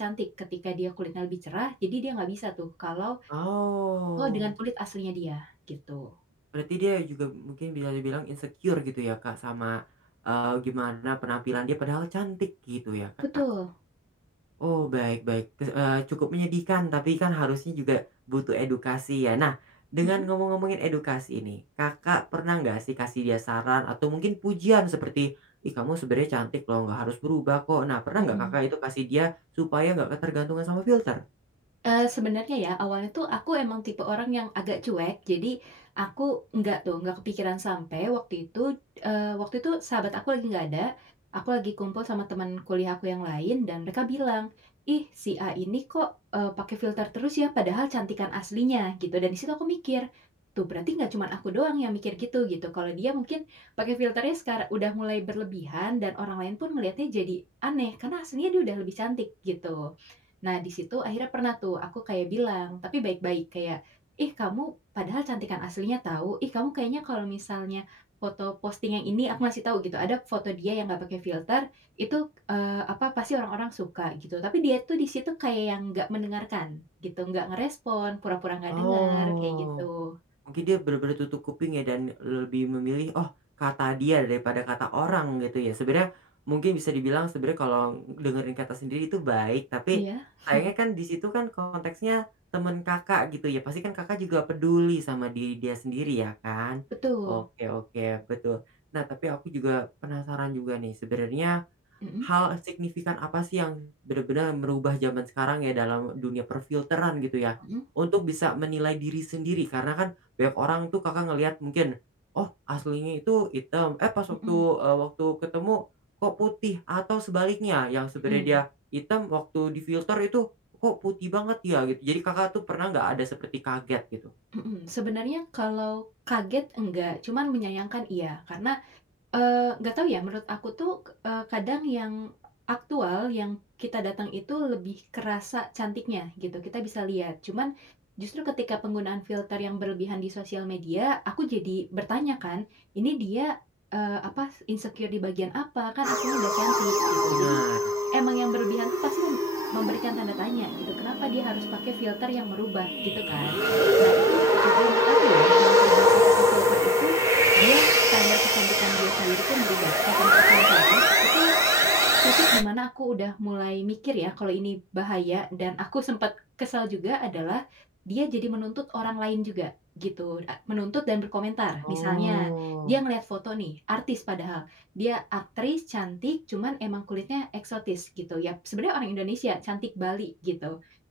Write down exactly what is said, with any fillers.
cantik ketika dia kulitnya lebih cerah, jadi dia nggak bisa tuh kalau oh dengan Oh. kulit aslinya dia, gitu. Berarti dia juga mungkin bisa dibilang insecure gitu ya, Kak, sama, eee, gimana penampilan dia padahal cantik gitu ya, Kak? Betul. Oh, baik baik, kes eee, cukup menyedihkan tapi kan harusnya juga butuh edukasi ya. Nah, dengan Mhm. ngomong-ngomongin edukasi ini, Kakak pernah nggak sih kasih dia saran atau mungkin pujian seperti, "Ih, kamu sebenarnya cantik loh, nggak harus berubah kok." Nah, pernah nggak Mhm. Kakak itu kasih dia supaya nggak ketergantungan sama filter? Eee, sebenarnya ya, awalnya tuh aku emang tipe orang yang agak cuek, jadi aku enggak tuh, nggak kepikiran sampai waktu itu, eee, waktu itu sahabat aku lagi nggak ada, aku lagi kumpul sama teman kuliah aku yang lain dan mereka bilang, "Ih, si A ini kok, eee, pakai filter terus ya, padahal cantikan aslinya," gitu. Dan di situ aku mikir, "Tuh berarti nggak cuman aku doang yang mikir gitu," gitu. Kalau dia mungkin pakai filternya sekara udah mulai berlebihan dan orang lain pun ngelihatnya jadi aneh, karena aslinya dia udah lebih cantik, gitu. Nah, di situ akhirnya pernah tuh aku kayak bilang, tapi baik-baik kayak, "Ih, kamu padahal cantikan aslinya tahu. Ih, kamu kayaknya kalau misalnya foto posting yang ini," aku ngasih tahu gitu, ada foto dia yang nggak pakai filter, itu, eee, apa, pasti orang-orang suka gitu. Tapi dia tuh di situ kayak yang nggak mendengarkan gitu, nggak ngerespon, pura-pura nggak dengar, kayak Oh. gitu. Mungkin dia bener-bener tutup kuping ya dan lebih memilih, oh kata dia daripada kata orang gitu ya. Sebenarnya mungkin bisa dibilang sebenarnya kalau dengerin kata sendiri itu baik, tapi Iya. sayangnya kan di situ kan konteksnya temen Kakak gitu ya, pasti kan Kakak juga peduli sama diri dia sendiri ya kan? Betul. Oke oke, betul. Nah tapi aku juga penasaran juga nih, sebenarnya Mhm. hal signifikan apa sih yang benar-benar merubah zaman sekarang ya dalam dunia perfilteran gitu ya, Mhm. untuk bisa menilai diri sendiri? Karena kan banyak orang tuh Kakak ngelihat mungkin, oh aslinya itu hitam, eh pas waktu, Mhm. eee, waktu ketemu kok putih atau sebaliknya yang sebenarnya dia Mhm. hitam waktu difilter itu kok putih banget ya gitu. Jadi Kakak tuh pernah nggak ada seperti kaget gitu? Mhm. Sebenarnya kalau kaget enggak, cuman menyayangkan iya. Karena Eee, nggak tahu ya, menurut aku tuh, eee, kadang yang aktual, yang kita datang itu lebih kerasa cantiknya gitu, kita bisa lihat. Cuman justru ketika penggunaan filter yang berlebihan di sosial media, aku jadi bertanya kan, ini dia, eee, apa, insecure di bagian apa? Kan aslinya udah cantik gitu. Jadi Benar. emang yang berlebihan tuh pasti mem memberikan tanda tanya gitu, kenapa dia harus pakai filter yang merubah gitu kan. Nah itu juga menurut aku ya, dengan terbukti pakai filter itu, dia standar kecantikan dia sendiri tuh merubah. Kata menurut aku yang kaget, itu titik di mana aku udah mulai mikir ya kalau ini bahaya dan aku sempat kesal juga adalah dia jadi menuntut orang lain juga gitu, a menuntut dan berkomentar. Misalnya dia Oh. ngelihat foto nih, artis padahal, dia aktris cantik cuman emang kulitnya eksotis gitu, ya sebenarnya orang Indonesia, cantik Bali gitu.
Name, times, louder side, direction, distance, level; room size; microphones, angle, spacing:
voice 1, 0.0-3.2 4.2-6.1 13.2-13.7 20.0-20.1 28.2-28.6 31.8-40.9 41.3-44.5 44.9-50.1 50.6-60.1 60.4-63.8 64.2-67.8 68.2-71.7 72.0-80.2 89.9-90.2 90.5-90.7 97.0-97.4 102.0-102.3 107.6-107.8 114.4-114.6 118.3-118.6 124.5-129.0 129.3-131.0 131.2-132.3 132.7-137.9 138.2-142.7 142.9-143.6 143.9-147.6 148.1-149.4 149.7-153.6 154.0-157.2 157.5-161.5 162.2-167.6 168.1-169.7 170.0-172.5 172.8-174.6 174.9-180.8, right 1 dB, 35° right, 1.4 m, -30 dB
voice 2, 3.3-4.5 6.5-9.8 10.2-12.4 12.7-13.1 14.6-18.0 18.3-19.5 19.9-25.3 25.6-29.3 29.6-31.2 78.7-79.9 80.5-83.3 83.6-86.1 86.5-90.0 90.5-92.2 92.5-96.8 97.3-98.6 98.9-101.6 102.2-107.5 108.0-110.1 110.4-111.9 112.3-115.8 116.2-118.6 118.9-120.5 120.8-123.3 123.6-124.0 147.3-147.8 171.8-172.9, right 4 dB, 85° right, 0.7 m, -27 dB
sound 1, 146.0-162.6, equal, 15° right, 0.5 m, -22 dB
3.2 x 3.2 x 2.4 m
head